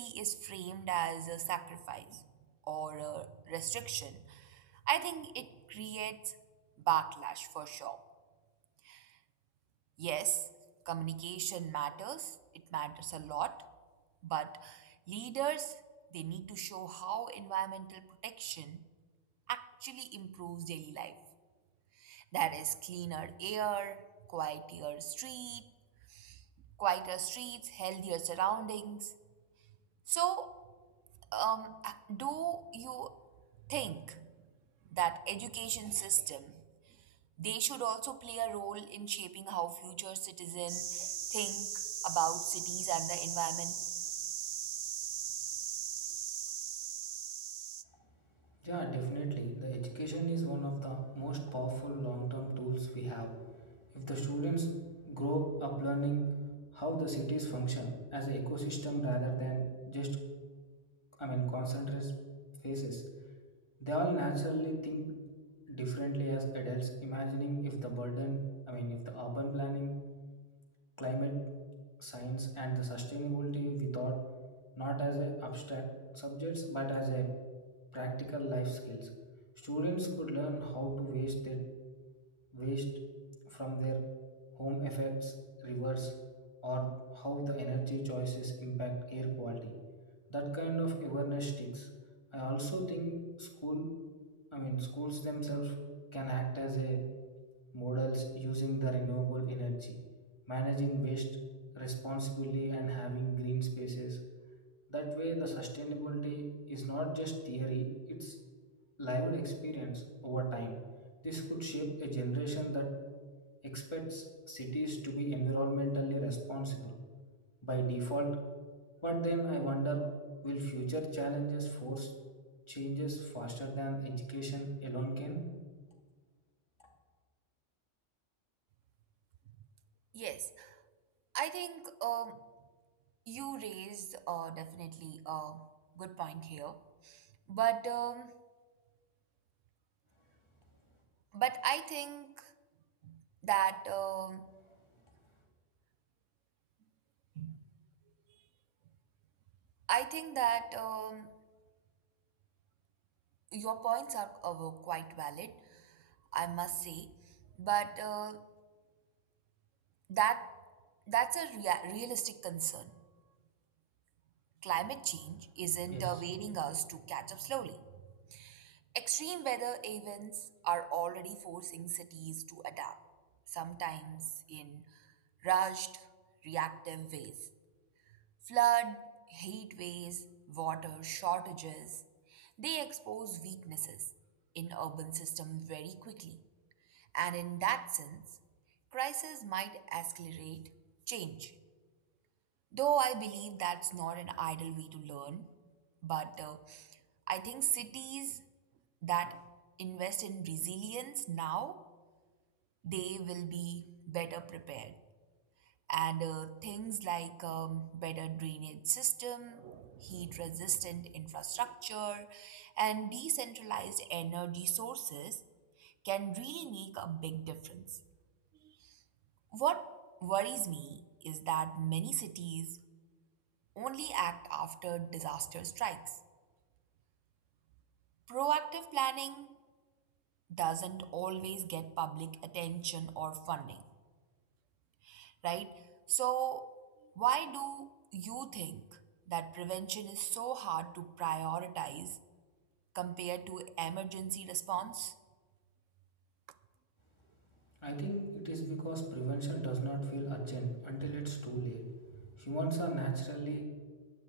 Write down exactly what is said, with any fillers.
is framed as a sacrifice or a restriction, I think it creates backlash for sure. Yes, communication matters, it matters a lot, but leaders they need to show how environmental protection actually improves daily life. That is cleaner air, quieter street, quieter streets, healthier surroundings. So, um, do you think that education system they should also play a role in shaping how future citizens think about cities and the environment? Yeah, definitely. The education is one of the most powerful long term tools we have. If the students grow up learning how the cities function as an ecosystem rather than just, I mean, concentrate phases, they all naturally think differently as adults, imagining if the burden, I mean, if the urban planning, climate science, and the sustainability we thought not as a abstract subjects but as a practical life skills. Students could learn how to waste their waste from their home affects rivers or how the energy choices impact air quality. That kind of awareness sticks. I also think school I mean schools themselves can act as a models using the renewable energy, managing waste responsibly and having green spaces. That way the sustainability is not just theory, it's lived experience over time. This could shape a generation that expects cities to be environmentally responsible by default. But then I wonder, will future challenges force changes faster than education alone can? Yes, I think um, you raised uh, definitely a good point here, but um, but I think that um, I think that um, your points are uh, quite valid, I must say, but uh, that that's a rea- realistic concern. Climate change isn't uh, Yes. waiting us to catch up slowly. Extreme weather events are already forcing cities to adapt, sometimes in rushed, reactive ways. Flood, heat waves, water shortages, they expose weaknesses in urban systems very quickly. And in that sense, crisis might accelerate change. Though I believe that's not an idle way to learn, but uh, I think cities that invest in resilience now, they will be better prepared. And uh, things like um, better drainage system, heat resistant infrastructure, and decentralized energy sources can really make a big difference. What worries me is that many cities only act after disaster strikes. Proactive planning doesn't always get public attention or funding, right? So, why do you think that prevention is so hard to prioritize compared to emergency response? I think it is because prevention does not feel urgent until it's too late. Humans are naturally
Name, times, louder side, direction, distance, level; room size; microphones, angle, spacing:
voice 1, 0.0-2.2 2.7-6.4 6.9-8.0 8.8-9.2 10.0-10.4 10.9-12.4 12.7-13.6 14.2-15.8 16.1-18.8 19.5-21.2 22.0-25.6 26.1-26.4 26.8-29.1 30.1-30.5 31.3-33.2 33.7-34.3 34.9-36.6 37.4-43.8 130.1-130.8 131.3-132.4 133.3-135.7 136.0-138.4 141.3-142.5 143.1-144.5 147.4-147.6 149.9-151.3 153.5-156.0 156.3-157.1 157.6-158.5 160.1-160.5 161.1-162.9 164.6-167.8 168.3-173.0 173.5-174.8 175.4-176.1 176.4-177.3 178.5-182.0 182.3-184.0 184.5-186.4 186.9-188.2 188.9-190.7 191.1-191.5 192.7-195.5 196.0-196.9 197.3-198.4 199.0-199.4 199.8-201.9 202.8-205.0 205.9-215.4 215.8-217.9 218.8-218.9 219.5-219.9 220.2-222.8 223.8-226.0 228.3-229.5 230.5-233.8 235.0-235.8 236.1-236.7 237.2-239.0 239.3-242.2 242.9-245.1, right 11 dB, 90° right, 1.0 m, -36 dB
sound 1, 40.7-47.8, right 10 dB, 60° right, 0.6 m, -38 dB
voice 2, 48.6-53.4 53.9-54.7 55.1-56.3 56.7-60.2 61.2-62.1 62.6-63.0 63.8-65.2 65.7-70.0 71.0-71.4 72.0-74.2 74.8-75.9 76.1-77.3 77.9-79.1 79.6-81.6 82.5-82.9 83.5-84.0 84.5-85.3 85.6-86.1 86.6-89.8 90.3-91.9 92.3-93.9 94.5-95.8 96.1-97.0 97.7-100.0 100.5-101.3 101.7-104.2 104.9-108.4 109.0-110.8 111.2-112.9 113.6-117.0 117.6-118.4 119.0-120.1 120.4-122.1 122.7-125.5 165.9-166.1 247.8-251.8 252.4-253.6, right 2 dB, 20° left, 2.4 m, -36 dB
10.5 x 9.3 x 8.6 m
omnidirectional pair, 1.3 m